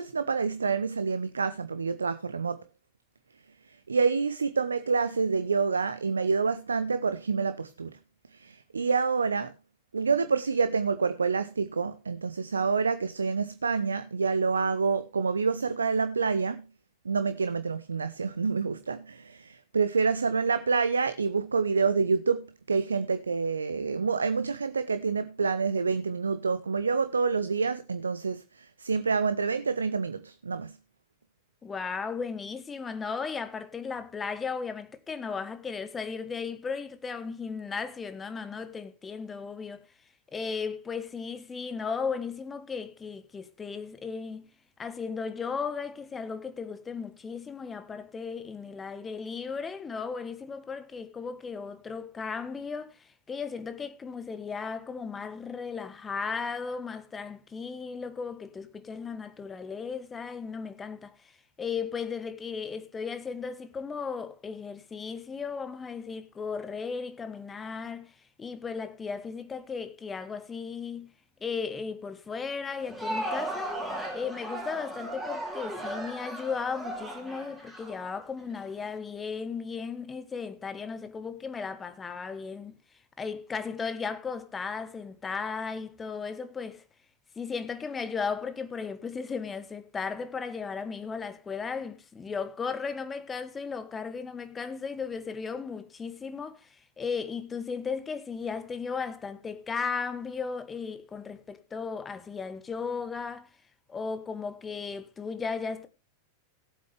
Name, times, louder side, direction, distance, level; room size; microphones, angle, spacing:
voice 1, 0.0-2.6 3.7-8.0 8.3-9.5 9.9-16.7 17.0-30.8, right 5 dB, 75° right, 0.5 m, -27 dB
voice 2, 31.6-39.9 40.3-44.5 44.8-71.1 71.4-73.7 74.1-82.8 83.2-86.8 87.3-103.5 103.9-105.9, left 5 dB, 15° left, 1.3 m, -36 dB
Crowd, 72.7-78.6, right 1 dB, ahead, 4.2 m, -36 dB
17.5 x 7.7 x 3.4 m
figure-of-eight pair, 90°, 0 cm